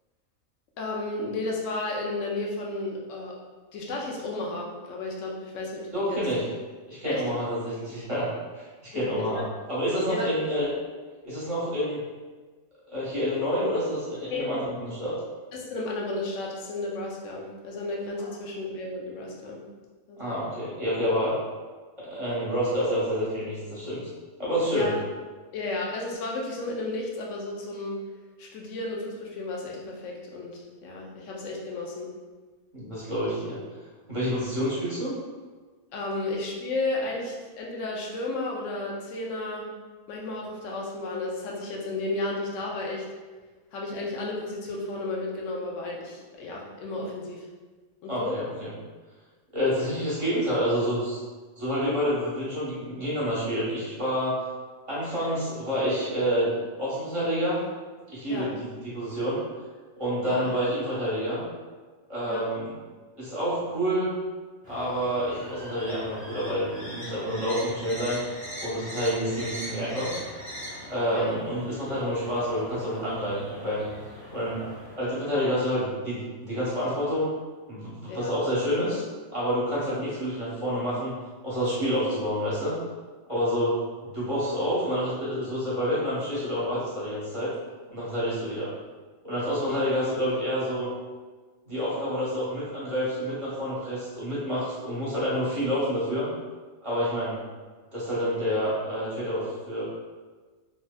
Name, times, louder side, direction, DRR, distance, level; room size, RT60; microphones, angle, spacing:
voice 1, 0.8-3.3 3.7-6.2 7.0-7.2 8.9-9.4 10.1-10.3 14.3-14.6 15.5-19.6 20.1-20.4 24.7-25.0 25.5-28.0 28.4-32.1 35.9-39.7 40.1-43.0 43.7-47.5 48.0-48.3 58.3-58.5 60.2-60.5 62.3-62.4 71.1-71.4 78.1-78.3, left 2 dB, 65° left, -2 dB, 0.9 m, -33 dB
voice 2, 5.9-6.5 6.9-8.3 8.5-9.4 9.7-10.7 11.2-12.0 12.9-15.1 20.2-21.4 22.1-24.0 24.4-24.9 32.7-33.6 34.1-35.2 48.1-48.7 49.5-51.2 51.6-54.4 54.9-56.5 56.8-57.6 58.1-59.4 60.0-61.4 62.1-62.7 63.2-64.1 64.7-68.2 68.6-70.1 70.9-73.9 74.3-74.7 74.9-77.3 77.7-79.0 79.3-81.1 81.4-82.8 83.3-87.5 87.9-88.7 89.2-90.9 91.7-96.3 96.8-97.4 97.9-99.8, equal, 25° right, -9 dB, 0.9 m, -28 dB
sound 1, 64.6-75.0, equal, 5° left, 1.0 m, -41 dB
3.3 x 2.6 x 2.3 m, 1.3 s
omnidirectional pair, 1.5 m